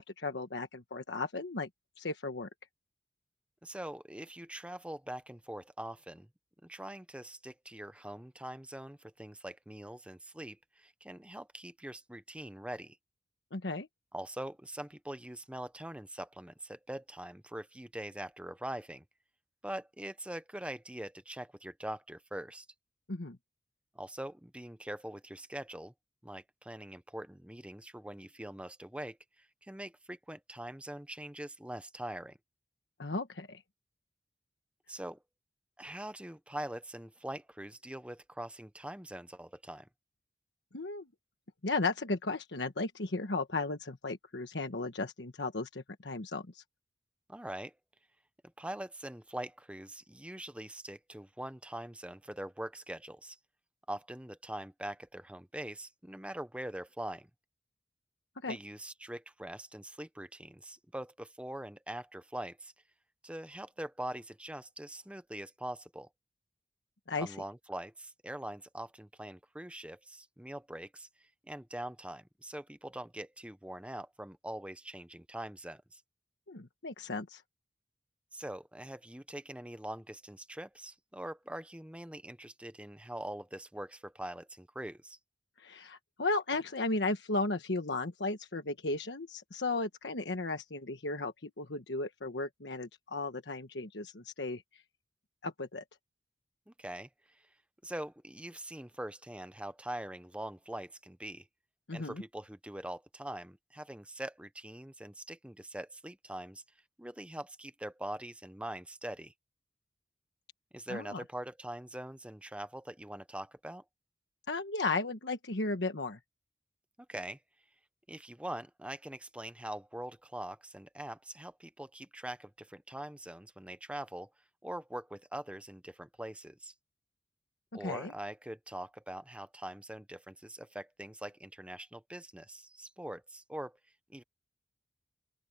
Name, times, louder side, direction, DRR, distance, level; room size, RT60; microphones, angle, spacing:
voice 1, 0.0-1.7 2.0-2.5 13.5-13.9 23.1-23.4 33.0-33.6 40.7-41.1 41.6-46.6 58.4-58.6 67.1-67.3 76.5-77.4 85.6-94.8 95.4-95.8 101.9-102.2 110.9-111.2 114.5-116.2 127.8-128.1, left 3 dB, 85° left, 1.3 m, -35 dB
voice 2, 3.6-6.3 6.6-13.0 14.1-19.0 19.6-22.7 23.9-25.9 26.2-32.4 34.9-35.2 35.8-39.9 47.3-47.7 48.6-53.4 53.9-57.3 58.5-62.7 63.2-66.1 67.2-76.0 78.3-85.2 96.7-97.1 97.8-101.5 101.9-106.6 107.0-109.3 110.7-113.8 117.1-117.4 118.1-124.3 124.6-126.7 127.7-133.8 134.1-134.2, right 1 dB, 5° right, 0.8 m, -43 dB
open air
head